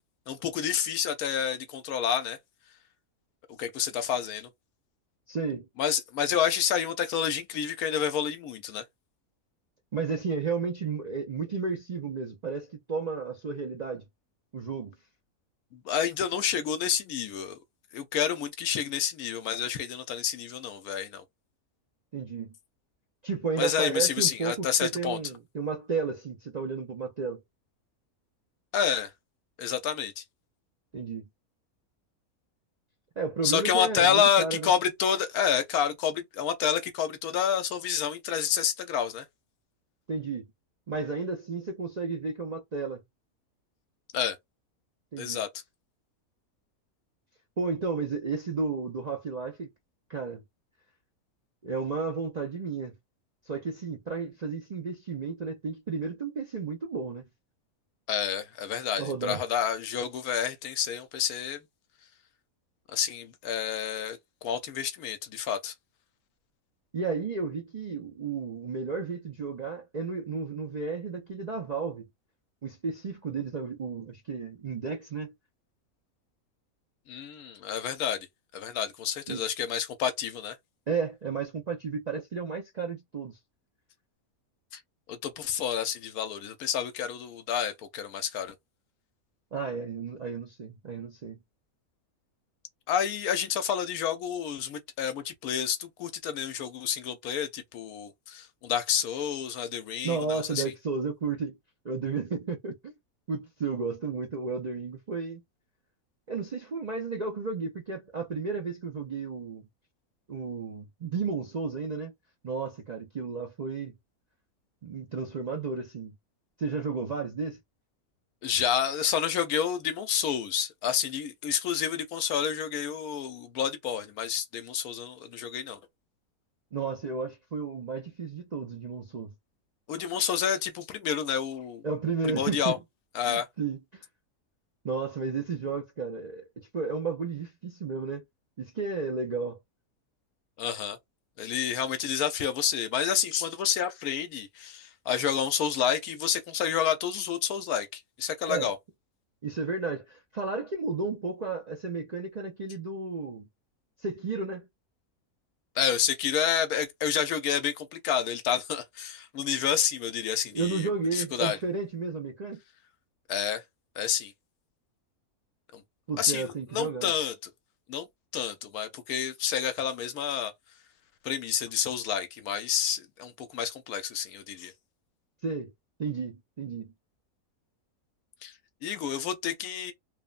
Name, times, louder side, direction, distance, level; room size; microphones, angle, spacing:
voice 1, 0.3-2.4 3.6-4.5 5.8-8.8 15.7-17.6 17.9-21.2 23.6-25.2 28.7-29.1 29.6-30.2 33.4-39.3 44.1-44.4 45.2-45.5 58.1-61.6 62.9-65.7 77.1-78.3 78.5-80.6 84.7-84.8 85.1-88.5 92.9-100.6 118.4-125.8 129.9-131.8 132.2-132.8 133.1-133.5 140.6-141.0 141.4-148.8 155.8-161.6 163.3-163.6 164.0-164.3 165.7-165.8 166.2-167.5 167.9-168.1 168.3-170.5 171.2-174.7 178.4-178.5 178.8-179.9, left 8 dB, 90° left, 1.1 m, -29 dB
voice 2, 5.3-5.7 9.9-14.0 14.5-14.9 22.1-22.5 23.2-27.4 30.9-31.2 33.2-34.7 40.1-40.5 40.9-43.0 45.1-45.4 47.6-49.7 50.1-50.4 51.6-52.9 53.5-57.2 59.0-59.4 66.9-72.1 72.6-75.3 79.3-79.4 80.9-83.4 89.5-91.4 100.0-101.6 101.8-102.9 103.3-105.4 106.3-109.7 110.3-112.1 112.4-113.9 114.8-116.1 116.6-117.6 126.7-129.3 131.8-132.8 133.3-134.0 134.8-138.2 138.6-139.6 148.5-148.7 149.4-153.5 154.0-154.7 160.5-162.6 166.1-167.1 175.4-175.7 176.0-176.9, right 4 dB, 55° right, 0.4 m, -33 dB
3.2 x 2.0 x 2.4 m
omnidirectional pair, 1.5 m